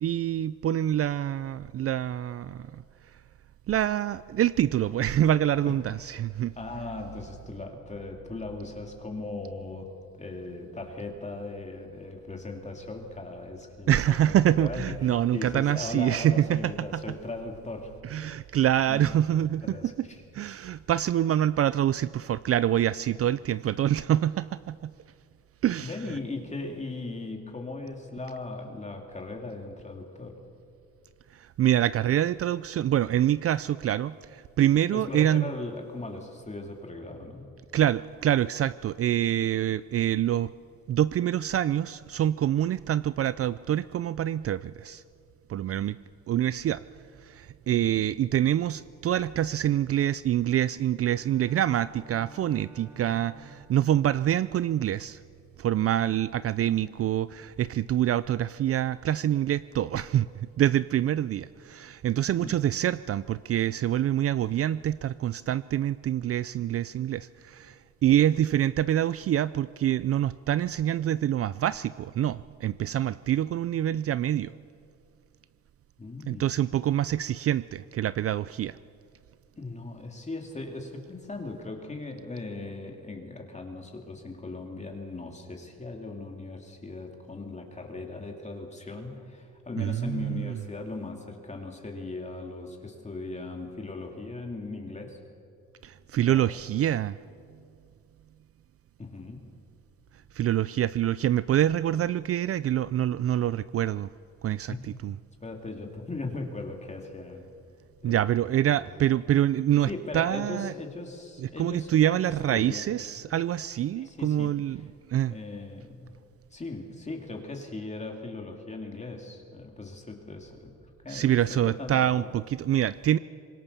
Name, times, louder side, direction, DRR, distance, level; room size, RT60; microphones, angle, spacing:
voice 1, 0.0-2.8 3.7-6.5 13.9-17.0 18.1-19.8 20.3-24.9 25.6-25.9 31.3-35.5 37.7-40.5 40.9-45.0 45.5-46.0 46.3-46.8 47.2-55.2 55.6-60.3 60.6-74.5 76.3-78.8 89.8-90.6 95.8-97.2 100.3-104.1 104.4-104.7 105.0-105.1 108.0-110.7 111.4-114.8 115.1-115.3 121.1-123.2, right 11 dB, 50° right, 17 dB, 0.5 m, -26 dB
voice 2, 5.6-6.1 6.6-9.9 10.2-18.3 18.9-20.2 25.8-30.4 34.9-37.5 47.8-48.2 56.8-57.0 62.4-62.6 76.0-76.5 79.5-95.2 96.3-96.6 99.0-99.4 104.7-104.8 105.4-107.5 108.0-108.3 108.7-108.9 109.9-113.0 114.0-114.8 115.3-116.1 116.5-120.8 121.0-122.3, left 2 dB, 25° left, 2 dB, 2.8 m, -38 dB
Bowed string instrument, 51.0-54.1, right 1 dB, 5° right, 1.5 m, -52 dB
25.0 x 21.0 x 6.9 m, 2.4 s
cardioid pair, 90°, 30 cm